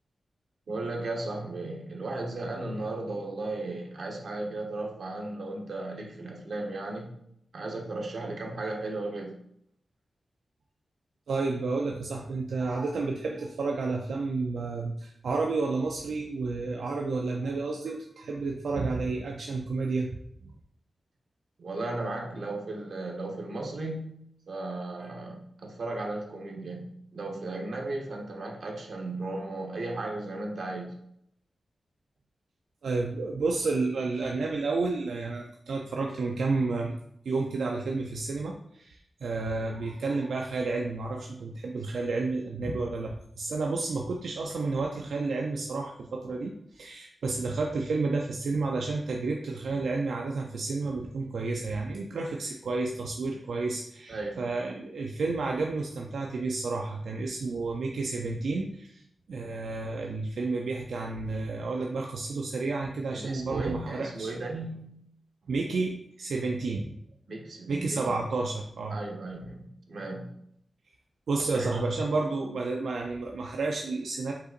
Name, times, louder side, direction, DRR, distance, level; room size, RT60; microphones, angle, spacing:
voice 1, 0.7-7.1 7.5-9.4 21.6-24.2 24.5-30.9 54.1-54.4 63.1-65.0 67.3-68.1 68.9-70.3 71.5-71.8, right 2 dB, 65° right, 1 dB, 1.1 m, -35 dB
voice 2, 11.3-20.1 20.4-20.5 25.0-25.1 32.8-37.0 37.2-59.0 59.3-64.3 65.5-67.0 67.7-69.0 71.3-74.3, right 3 dB, 85° right, 1 dB, 0.5 m, -31 dB
5.5 x 3.8 x 2.5 m, 0.71 s
wide cardioid pair, 110°, 0 cm